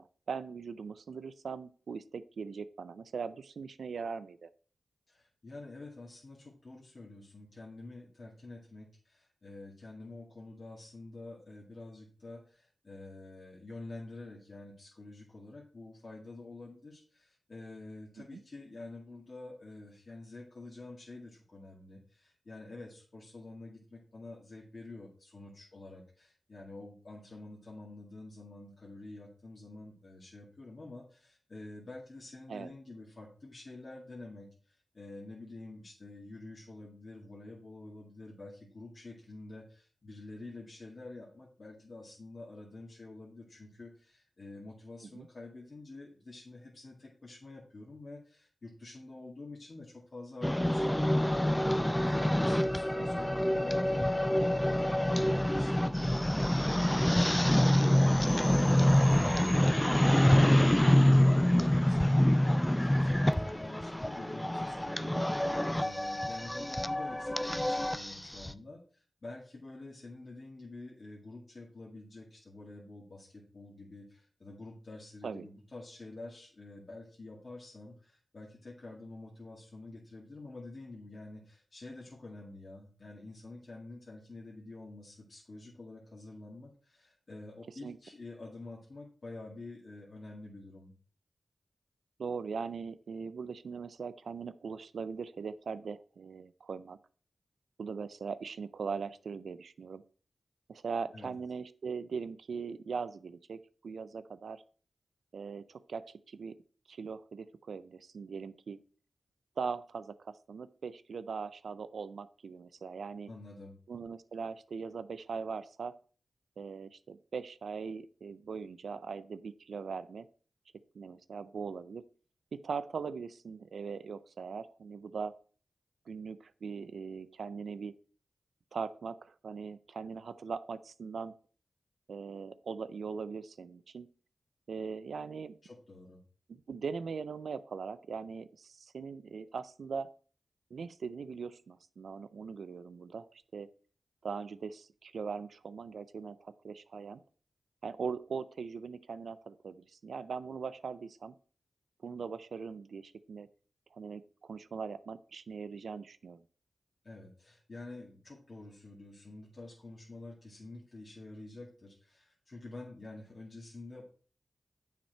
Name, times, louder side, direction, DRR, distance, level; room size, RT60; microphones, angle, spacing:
voice 1, 0.0-4.5 18.3-18.4 32.5-32.7 45.0-45.3 52.9-53.1 65.0-65.3 75.2-75.5 87.8-88.0 92.2-97.0 97.8-100.0 100.7-104.6 105.3-106.5 106.9-108.8 109.6-113.3 113.9-115.9 116.6-120.3 120.9-122.0 122.5-125.4 126.1-127.9 128.7-131.4 132.1-134.1 134.7-135.5 136.5-140.1 140.7-143.7 144.2-147.2 147.8-151.3 152.0-153.5 153.9-156.4, right 5 dB, 85° right, 15 dB, 0.4 m, -40 dB
voice 2, 5.1-65.0 65.3-90.9 101.1-101.3 113.3-113.7 135.6-136.2 157.0-164.0, left 2 dB, 55° left, -3 dB, 2.0 m, -48 dB
sound 1, 50.4-68.5, left 1 dB, 10° left, 0.5 m, -26 dB
7.2 x 5.9 x 4.4 m, 0.41 s
cardioid pair, 55°, 0 cm